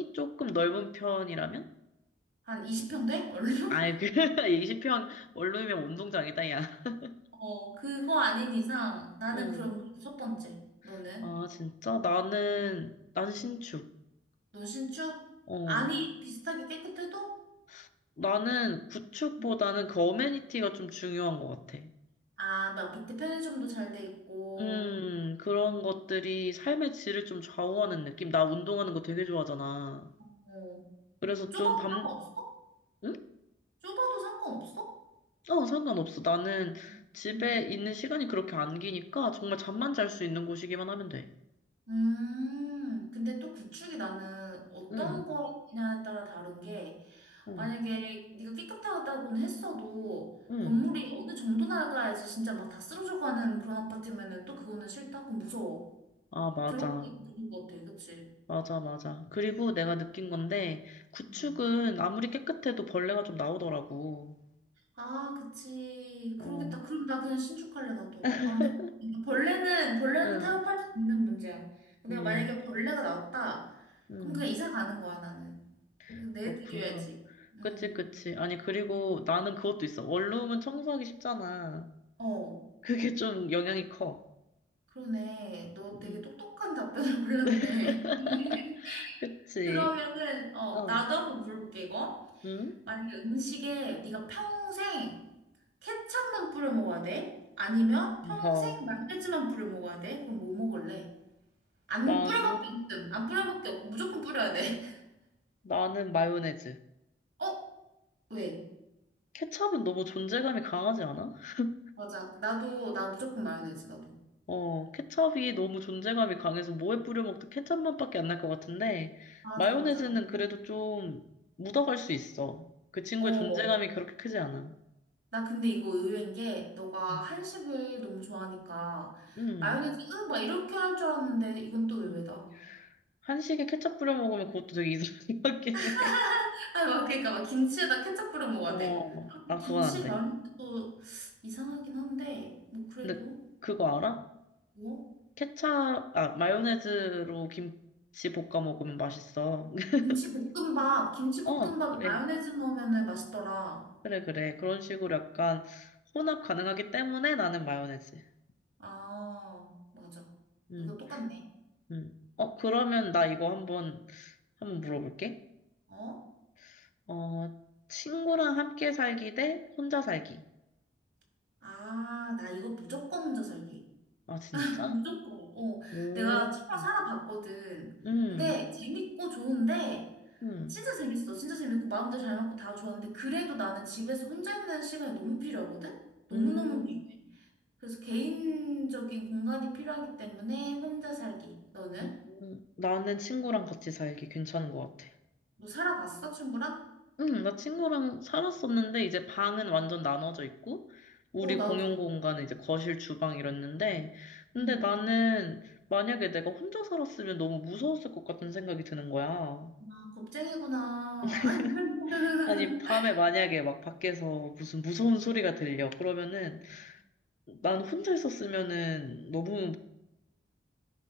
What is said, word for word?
조금 넓은 편이라면? 한 이십 평대? 원룸? 아이, 그, 이십 평 원룸이면 운동장이다, 야. 어, 그거 아닌 이상 나는 어. 그럼 첫 번째. 너는? 아, 진짜? 나는, 난 신축. 너 신축? 어. 안이 비슷하게 깨끗해도? 나는 구축보다는 그 어메니티가 좀 중요한 것 같아. 아, 막 밑에 편의점도 잘 돼 있고. 음, 그런 것들이 삶의 질을 좀 좌우하는 느낌? 나 운동하는 거 되게 좋아하잖아. 어. 그래서 좀 좁아도 밤, 상관없어? 응? 좁아도 상관없어? 어, 상관없어. 나는 집에 있는 시간이 그렇게 안 기니까 정말 잠만 잘 수 있는 곳이기만 하면 돼. 음, 근데 또 구축이 나는 어떤 응, 거냐에 따라 다른 게, 응, 만약에 네가 깨끗하다고는 했어도 응. 건물이 어느 정도 나가야지 진짜 막 다 쓰러져 가는 그런 아파트면은 또 그거는 싫다? 그럼 무서워. 아, 들어가기 맞아. 무서운 것 같아, 그치? 맞아, 맞아. 그리고 내가 느낀 건데, 구축은 아무리 깨끗해도 벌레가 좀 나오더라고. 아, 그치. 그러겠다. 어, 그럼 나 그냥 신축할래, 나도. 아, 근데 벌레는, 벌레는 응, 타협할 수 있는 문제야. 내가 응, 만약에 벌레가 나왔다, 그럼 그냥 응. 이사 가는 거야, 나는. 내 그렇구나. 드려야지. 그치, 응. 그치. 아니, 그리고 나는 그것도 있어. 원룸은 청소하기 쉽잖아. 어, 그게 좀 영향이 커. 그러네. 너 되게 음. 똑똑한 답변을 골랐네. 그치. 그러면은, 어, 어, 나도 한번 물어볼게, 이거. 응? 만약에 음식에 네가 평생 케첩만 뿌려 먹어야 돼? 아니면 평생 어, 마요네즈만 뿌려 먹어야 돼? 그럼 뭐 먹을래? 안 뿌려밖에 나는, 없음. 안 뿌려밖에 없고 무조건 뿌려야 돼. 나는 마요네즈. 어? 왜? 케첩은 너무 존재감이 강하지 않아? 맞아. 나도, 나 무조건 마요네즈, 나도. 어, 케첩이 너무 존재감이 강해서 뭐에 뿌려 먹도 케첩 맛밖에 안 날 것 같은데, 맞아, 맞아. 마요네즈는 그래도 좀 묻어갈 수 있어. 그 친구의 어. 존재감이 그렇게 크지 않아. 나 근데 이거 의외인 게, 너가 한식을 너무 좋아하니까, 음. 마요네즈, 으, 막 이렇게 할 줄 알았는데, 이건 또 의외다. 한식에 케첩 뿌려 먹으면 그것도 되게 이상하긴 해. 아니, 막, 그니까, 막, 김치에다 케첩 뿌려 먹어야 돼. 어, 아, 그건 안 김치 돼. 말고도 이상하긴 한데, 뭐, 근데 그래도, 그거 알아? 뭐? 케찹, 아, 마요네즈로 김치 볶아 먹으면 맛있어. 김치볶음밥, 어, 김치볶음밥에 그래. 마요네즈 넣으면 맛있더라. 그래, 그래. 그런 식으로 약간 혼합 가능하기 때문에 나는 마요네즈. 아, 맞아. 이거 음, 똑같네. 음. 어, 그러면 나 이거 한번, 한번 물어볼게. 어? 어, 친구랑 함께 살기 대 혼자 살기. 아, 나 이거 무조건 혼자 살기. 아, 진짜? 무조건. 어, 내가 오, 친구랑 살아봤거든. 근데 음, 재밌고 좋은데, 음. 진짜 재밌어. 진짜 재밌고 마음도 잘 맞고 다 좋았는데, 그래도 나는 집에서 혼자 있는 시간이 너무 필요하거든? 너무너무 음. 필요해. 그래서 개인적인 공간이 필요하기 때문에 혼자 살기. 너는? 음, 나는 친구랑 같이 살기 괜찮은 것 같아. 너 살아봤어, 친구랑? 응, 나 친구랑 살았었는데 이제 방은 완전 나눠져 있고 어, 우리 공용 나도. 공간은 이제 거실, 주방 이랬는데 근데 음. 나는 만약에 내가 혼자 살았으면 너무 무서웠을 것 같은 생각이 드는 거야. 아, 겁쟁이구나. 아니, 밤에 만약에 막 밖에서 무슨 무서운 소리가 들려. 그러면은 난 혼자 있었으면은 너무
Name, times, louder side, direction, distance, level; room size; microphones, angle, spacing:
voice 1, 0.0-1.6 3.7-7.1 9.3-9.7 10.8-13.9 15.5-15.9 17.7-17.9 18.2-21.9 24.6-30.1 31.2-32.1 33.0-33.2 35.5-41.3 44.9-45.2 47.5-47.7 50.5-50.8 56.3-57.1 58.5-64.4 66.4-66.8 68.2-68.9 70.2-70.6 72.1-72.5 74.1-74.5 76.0-77.1 77.6-81.9 82.8-84.2 85.9-86.3 87.4-89.9 90.7-91.0 92.4-92.7 98.2-98.8 102.0-102.9 105.6-106.8 109.3-111.8 114.5-121.2 121.6-122.7 122.9-124.7 127.1-127.2 129.4-129.8 132.0-132.3 132.6-132.9 133.2-136.1 138.7-140.2 143.0-143.2 143.6-144.3 145.4-147.8 148.1-150.1 151.5-152.2 154.0-158.2 160.7-161.2 161.9-162.1 162.4-164.3 164.6-165.4 166.6-166.8 167.1-167.6 167.9-170.4 174.3-175.0 175.9-176.9 178.0-178.5 180.4-180.8 186.3-186.8 192.0-195.1 197.2-205.6 205.9-209.7 211.2-211.8 212.5-217.0 217.5-219.8, left 4 dB, 45° left, 0.4 m, -32 dB
voice 2, 2.5-3.7 7.4-10.5 10.8-11.3 14.5-15.2 15.7-17.3 22.4-24.8 30.2-30.8 31.5-32.5 33.8-34.9 37.2-37.6 41.9-50.3 50.6-55.8 56.7-58.3 61.3-61.5 65.0-68.7 69.0-71.7 72.0-73.6 74.2-75.6 76.2-77.2 77.5-78.1 82.2-82.6 84.9-89.2 89.6-92.5 92.9-95.2 95.8-97.3 97.6-101.1 101.9-105.0 107.4-107.6 108.3-108.6 112.0-114.2 119.4-120.1 123.2-123.7 125.3-132.5 135.7-138.9 139.6-143.4 144.7-145.0 150.0-153.8 158.8-160.3 160.8-161.4 165.9-166.2 171.6-173.8 174.5-177.9 178.3-180.0 180.7-185.9 186.3-186.9 187.8-192.1 195.6-196.8 201.4-201.8 204.6-204.9 209.8-213.1, right 1 dB, 80° right, 1.7 m, -34 dB
11.5 x 5.4 x 2.3 m
head